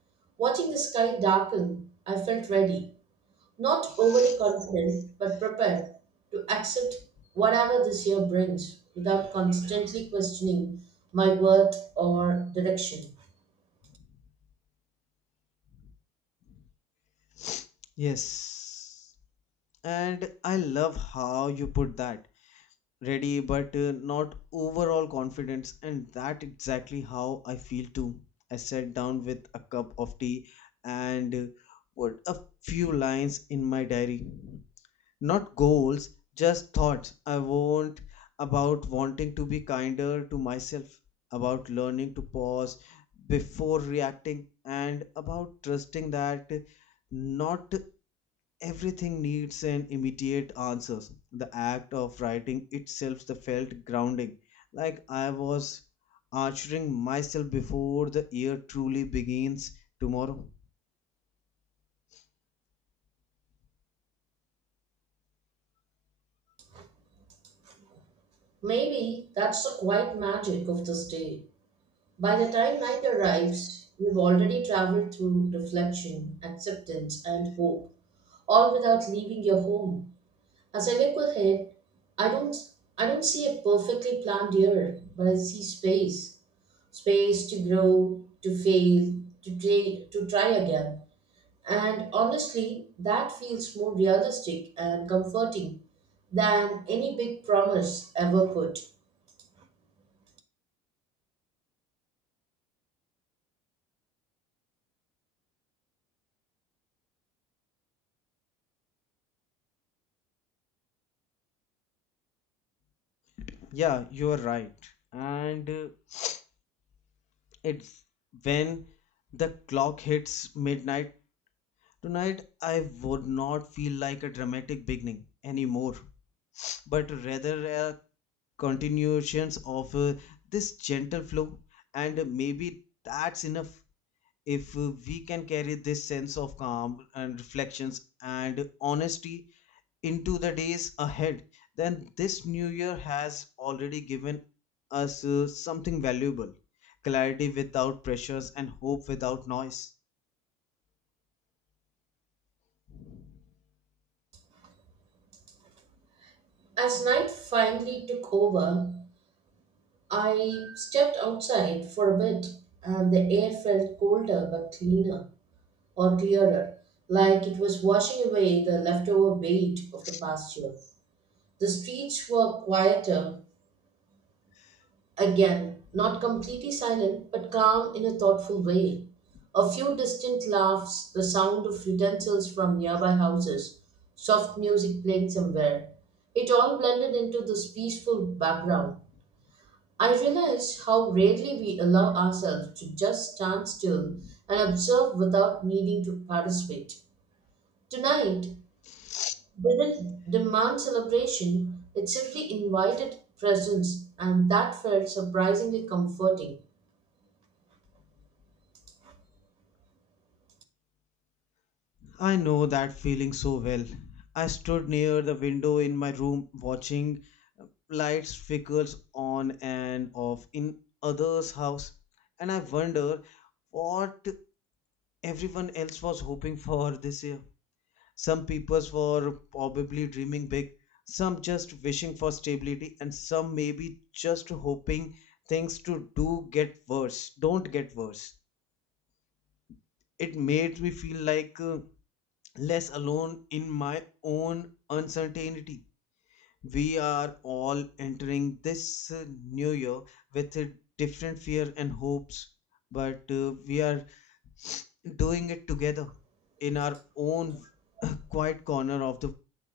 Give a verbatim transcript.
Watching the sky darken, I felt ready, not overly confident, but prepared to accept whatever this year brings without constantly questioning my worth or direction. Yes. And I love how you put that. Ready, but uh, not overall confidence. And that exactly how I feel too. I sat down with a cup of tea and uh, put a few lines in my diary. Not goals, just thoughts. I want about wanting to be kinder to myself, about learning to pause before reacting, and about trusting that not everything needs an immediate answers. The act of writing itself the felt grounding, like I was answering myself before the year truly begins tomorrow. Maybe that's the quiet magic of this day. By the time night arrives, we've already traveled through reflection, acceptance, and hope, all without leaving your home. As I look ahead, I don't I don't see a perfectly planned year, but I see space. Space to grow, to fail, to try, to try again. And honestly, that feels more realistic and comforting than any big promise ever could. Yeah, you're right. And uh, it's when the clock hits midnight tonight, I would not feel like a dramatic beginning anymore, but rather a continuations of uh, this gentle flow. And maybe that's enough if uh, we can carry this sense of calm and reflections and honesty into the days ahead, then this new year has already given us uh, something valuable: clarity without pressures and hope without noise. As night finally took over, I stepped outside for a bit and the air felt colder but cleaner or clearer, like it was washing away the leftover weight of the past year. The streets were quieter again, not completely silent, but calm in a thoughtful way. A few distant laughs, the sound of utensils from nearby houses, soft music playing somewhere. It all blended into this peaceful background. I realized how rarely we allow ourselves to just stand still and observe without needing to participate. Tonight didn't demand celebration, it simply invited presence, and that felt surprisingly comforting. I know that feeling so well. I stood near the window in my room watching uh, lights flickers on and off in others' house, and I wonder what everyone else was hoping for this year. Some people were probably dreaming big, some just wishing for stability, and some maybe just hoping things to do get worse, don't get worse. It made me feel like uh, less alone in my own uncertainty. We are all entering this uh, new year with a different fear and hopes, but uh, we are doing it together in our own quiet corner of the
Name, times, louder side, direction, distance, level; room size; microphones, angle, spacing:
voice 1, 0.4-2.9 3.6-6.0 6.3-7.0 7.3-10.8 11.1-13.1 66.7-66.8 68.6-71.4 72.2-77.9 78.5-80.1 80.7-81.7 82.2-82.7 83.0-86.3 86.9-91.0 91.6-95.8 96.3-98.8 156.8-159.0 160.1-162.6 162.8-165.3 166.0-166.7 167.1-170.7 171.6-173.4 175.2-179.1 179.5-183.7 184.2-185.9 186.3-189.0 190.0-194.2 194.5-196.9 197.9-198.6 199.6-206.6, right 5 dB, 45° right, 1.6 m, -26 dB
voice 2, 18.0-19.1 19.8-22.2 23.0-28.2 28.5-29.4 29.7-32.4 32.6-34.6 35.2-36.1 36.4-40.8 41.3-46.6 47.1-47.8 48.6-55.8 56.3-59.7 60.0-60.5 113.7-116.4 117.6-118.0 118.4-118.8 119.3-121.1 122.0-126.1 126.6-127.9 128.6-131.6 131.9-132.8 133.0-133.7 134.5-139.4 140.0-141.4 141.8-144.4 144.9-146.5 146.8-149.9 152.9-153.2 170.0-170.2 198.8-199.3 212.1-214.1 214.3-217.2 217.6-220.7 221.0-221.9 222.4-223.4 223.7-224.3 225.2-227.4 228.2-230.7 231.1-235.1 235.5-238.3 240.2-241.8 242.5-245.8 246.6-250.7 251.0-252.5 252.9-254.2 254.6-256.1 256.6-257.6 258.0-259.3, left 9 dB, 55° left, 0.9 m, -31 dB
8.0 x 3.6 x 6.0 m
supercardioid pair, 85°, 14 cm